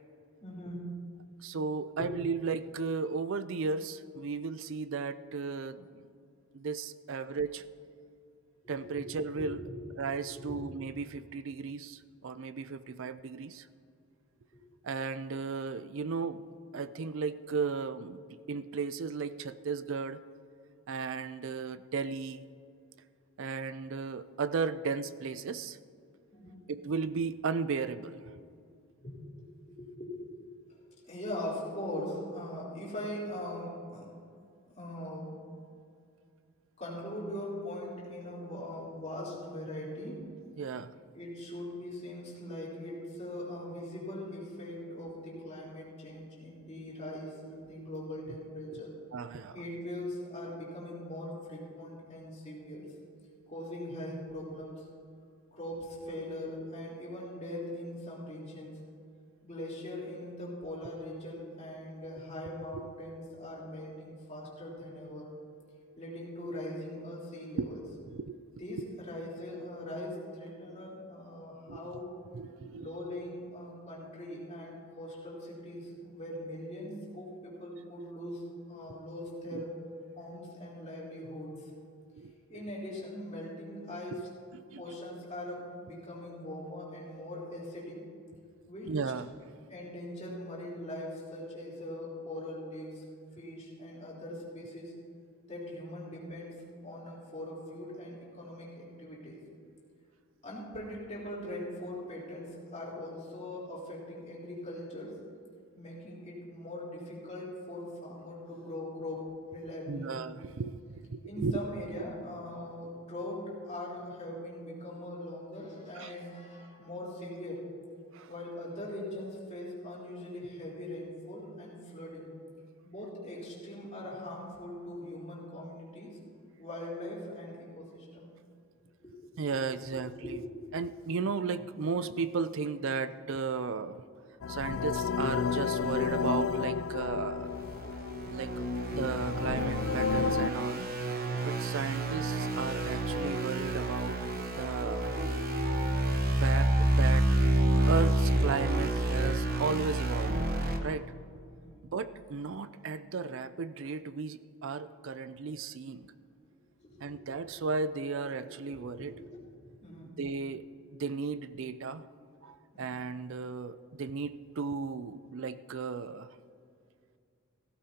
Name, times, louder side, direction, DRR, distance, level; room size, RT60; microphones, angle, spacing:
voice 1, 0.4-0.8 2.0-2.1 8.8-9.0 9.3-9.8 10.3-10.6 14.5-14.6 26.3-26.7 29.0-29.1 29.7-30.2 30.7-30.8 31.0-34.1 34.7-35.4 36.8-40.2 41.1-49.0 49.5-52.9 53.5-54.8 55.5-58.8 59.4-65.3 66.0-67.8 68.6-72.2 72.7-78.4 78.7-79.7 80.2-81.7 82.5-84.3 84.8-88.0 88.7-88.9 89.7-93.0 93.4-94.9 95.5-99.4 100.4-105.2 105.7-110.1 111.2-117.7 118.3-122.3 122.8-126.2 126.6-128.3 129.0-129.4 129.7-129.8 130.2-130.3 141.2-141.4 151.5-151.8 156.8-157.3 158.7-159.4 159.8-160.1 162.7-162.8, left 1 dB, 30° left, -7 dB, 3.6 m, -41 dB
voice 2, 1.4-6.0 6.5-7.6 8.7-9.6 10.0-13.7 14.8-16.4 16.7-20.2 20.9-22.5 23.4-25.8 26.7-28.4 40.6-40.9 48.7-48.8 49.1-49.6 62.7-62.9 67.6-67.7 68.1-68.4 71.7-72.0 72.3-72.9 79.5-79.6 82.2-82.6 84.7-84.8 88.9-89.4 109.9-111.6 116.0-116.1 118.1-118.3 129.4-130.4 130.7-134.0 134.5-137.5 138.3-140.9 141.4-145.2 146.4-147.3 147.9-150.4 150.8-151.1 151.9-156.1 157.0-159.2 160.2-160.6 160.9-162.0 162.4-166.4, right 5 dB, 60° right, 14 dB, 0.4 m, -35 dB
sound 1, 134.4-140.5, left 5 dB, 60° left, 0.3 m, -31 dB
sound 2, 136.8-136.9 137.4-150.8, right 1 dB, 40° right, 1.0 m, -29 dB
16.0 x 15.0 x 2.9 m, 2.3 s
head